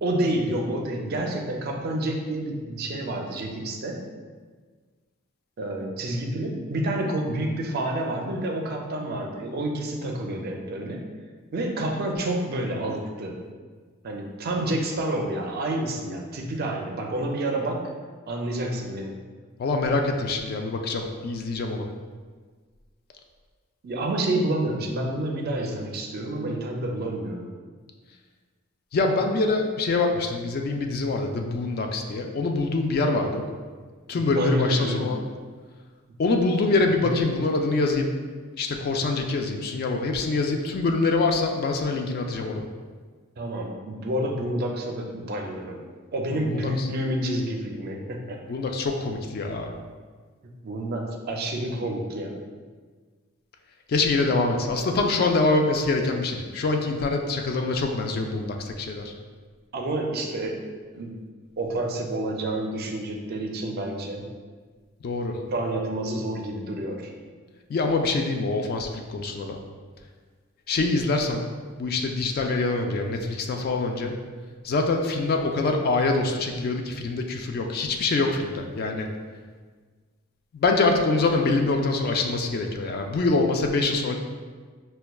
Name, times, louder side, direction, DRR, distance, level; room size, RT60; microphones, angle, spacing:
voice 1, 0.0-4.0 5.6-11.1 11.5-13.4 14.0-17.8 18.3-19.2 23.8-27.5 34.2-35.1 36.9-37.1 43.4-45.8 46.1-48.4 50.6-52.4 59.7-60.6 60.9-61.1 61.6-64.3 65.5-67.1, right 1 dB, 45° right, 2 dB, 0.4 m, -29 dB
voice 2, 19.6-21.9 28.9-33.5 34.1-35.2 36.2-38.1 38.6-42.7 46.5-46.9 48.5-49.7 53.9-59.1 65.0-65.4 67.7-69.6 70.7-71.5 71.8-74.2 74.6-79.1 80.5-84.2, left 3 dB, 45° left, 3 dB, 0.3 m, -25 dB
5.4 x 2.2 x 2.3 m, 1.5 s
head